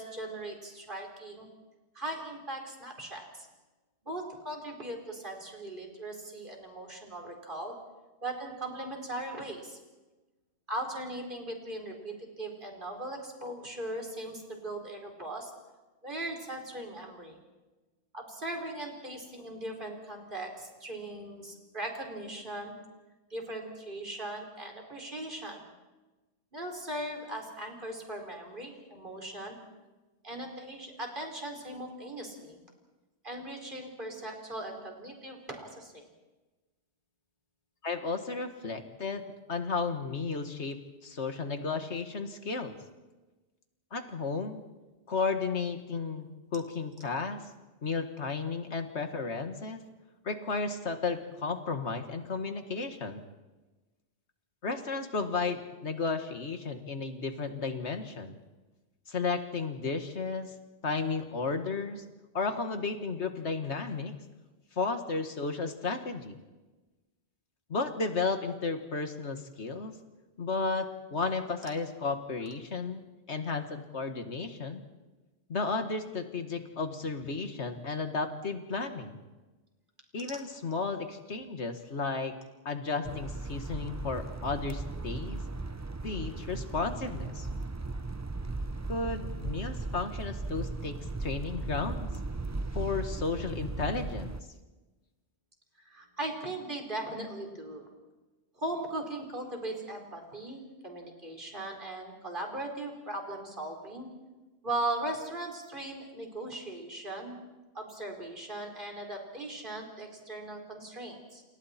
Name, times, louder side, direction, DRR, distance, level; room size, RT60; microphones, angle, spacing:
voice 1, 0.0-1.5 1.9-3.5 4.0-7.7 8.2-9.8 10.7-15.5 16.0-17.4 18.1-22.8 23.3-25.7 26.5-29.6 30.2-32.6 33.2-36.0 80.3-80.4 95.8-97.8 98.5-104.1 104.6-107.3 107.7-111.4, right 1 dB, 50° right, 2 dB, 4.4 m, -39 dB
voice 2, 37.8-39.2 39.5-42.8 43.9-44.6 45.1-47.4 47.8-49.8 50.2-53.2 54.6-58.4 59.1-60.5 60.8-62.0 62.3-64.1 64.8-66.3 67.7-69.9 70.4-73.0 73.3-74.8 75.5-79.2 80.1-82.3 82.7-85.4 86.0-87.5 88.9-92.1 92.7-94.4, left 4 dB, 80° left, 7 dB, 2.0 m, -33 dB
sound 1, 83.0-94.4, right 3 dB, 20° right, 0.5 m, -37 dB
29.0 x 27.5 x 4.4 m, 1.2 s
omnidirectional pair, 1.1 m